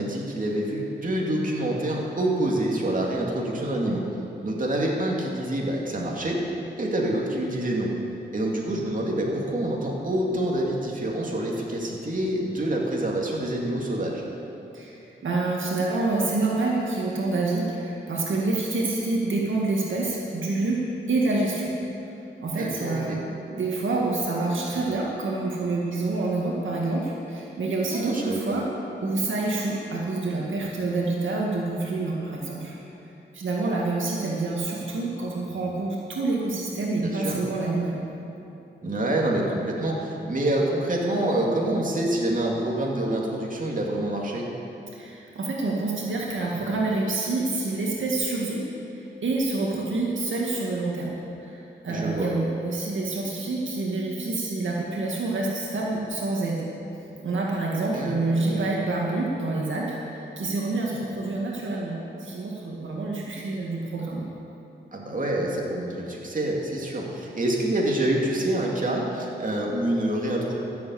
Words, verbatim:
qu'il avait vu deux documentaires opposés sur la réintroduction d'animaux. Donc tu en avais un qui disait bah, que ça marchait, et tu avais l'autre qui lui disait non. Et donc du coup, je me demandais bah, pourquoi on entend autant d'avis différents sur l'efficacité de la préservation des animaux sauvages. Ben, finalement, c'est normal qu'il y ait autant d'avis, parce que l'efficacité dépend de l'espèce, du lieu et de la gestion. En fait, il y D'accord, a ok. des fois où ça marche très bien, comme pour le bison en Europe par exemple, mais il y a aussi Ah, je d'autres savais pas. fois où ça échoue à cause de la perte d'habitat ou de conflits humains par exemple. Finalement, la réussite, elle vient surtout quand on prend en compte tout l'écosystème et Bien pas sûr. seulement l'animal. Ouais, non, mais complètement. Mais euh, concrètement, euh, comment on sait si jamais un programme de réintroduction il a vraiment marché? En fait, on considère qu'un programme est réussi si l'espèce survit et se reproduit seule sur le long terme. Je Euh, il y vois. a aussi des scientifiques qui vérifient si la population reste stable sans aide. On a par exemple le gypaète barbu dans les Alpes qui s'est remis à se reproduire naturellement, ce qui montre vraiment le succès du programme. Ah bah ouais, ça peut montrer le succès, c'est sûr. Et est-ce qu'il y a déjà eu, tu sais, un cas euh, où une réintroduction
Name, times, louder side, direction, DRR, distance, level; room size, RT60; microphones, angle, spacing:
voice 1, 0.0-4.1 4.4-6.4 6.8-7.9 8.3-14.2 22.4-23.2 27.9-28.6 36.9-37.4 38.8-44.5 51.9-52.3 57.9-58.7 64.9-70.5, right 1 dB, 45° right, -2 dB, 2.6 m, -27 dB
voice 2, 14.7-21.7 22.4-23.2 23.5-28.7 29.0-32.7 33.3-38.0 44.9-48.7 48.9-56.7 57.2-64.2, right 2 dB, 85° right, -3 dB, 2.0 m, -27 dB
14.0 x 7.8 x 8.5 m, 2.9 s
cardioid pair, 65°, 20 cm